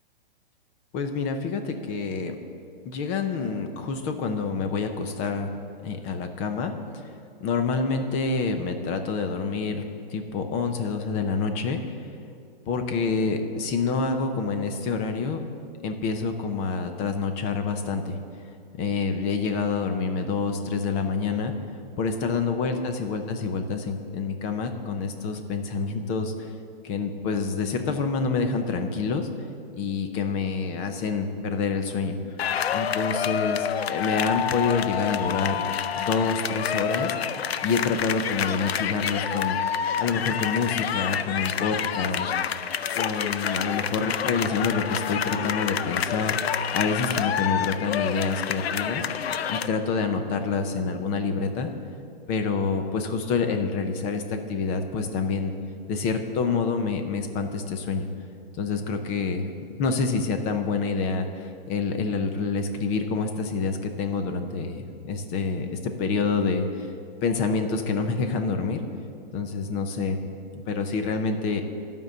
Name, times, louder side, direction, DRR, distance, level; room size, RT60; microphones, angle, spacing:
voice 1, 0.9-2.4 2.8-5.5 5.8-7.1 7.4-9.8 10.1-11.8 12.7-15.4 15.8-18.2 18.8-21.5 22.0-26.5 26.8-29.3 29.8-32.2 32.7-35.7 35.9-37.1 37.6-39.6 40.0-42.3 42.9-46.4 46.7-49.1 49.5-51.7 52.3-55.5 55.9-58.1 58.6-59.5 59.8-66.9 67.2-68.8 69.3-70.2 70.5-71.6, left 4 dB, 25° left, 7 dB, 0.7 m, -27 dB
sound 1, 32.4-49.7, left 8 dB, 85° left, 0.6 m, -28 dB
12.5 x 5.4 x 7.5 m, 2.4 s
hypercardioid pair, 150°, 30 cm